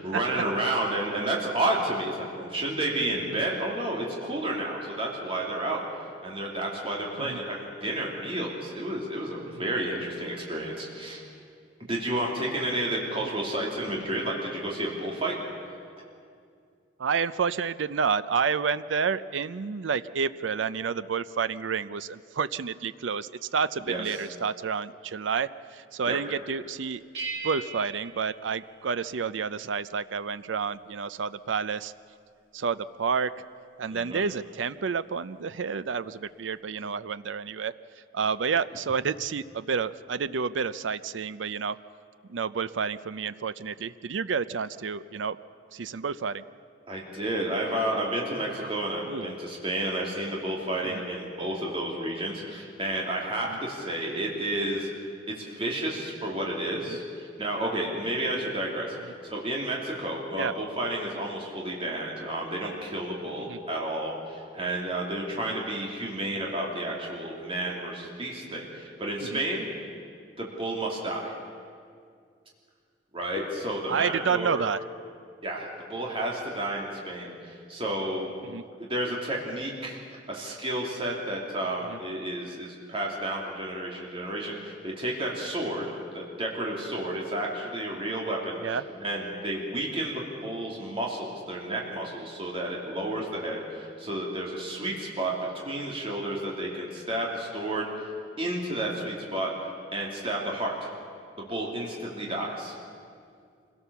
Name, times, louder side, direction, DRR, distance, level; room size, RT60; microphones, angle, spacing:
voice 1, 0.0-5.8 6.2-11.2 11.9-15.4 23.9-24.2 26.1-26.2 33.9-34.2 46.9-54.9 55.4-58.9 59.2-69.7 70.4-71.3 73.1-74.7 75.4-78.3 78.8-85.9 86.1-98.1 98.4-99.5 99.9-100.9 101.4-102.8, right 1 dB, 30° right, -3 dB, 2.9 m, -31 dB
voice 2, 17.0-27.0 27.4-31.9 32.5-33.3 33.8-37.7 38.1-41.8 42.3-45.4 45.7-46.4 49.1-49.3 50.8-51.0 60.4-60.5 63.5-63.6 65.4-65.5 69.3-69.4 73.9-74.8 78.4-78.6 81.9-82.0 88.6-88.8, right 6 dB, 85° right, 15 dB, 0.5 m, -29 dB
sound 1, 27.1-29.4, right 4 dB, 65° right, 4.0 m, -39 dB
25.0 x 17.0 x 7.0 m, 2.3 s
head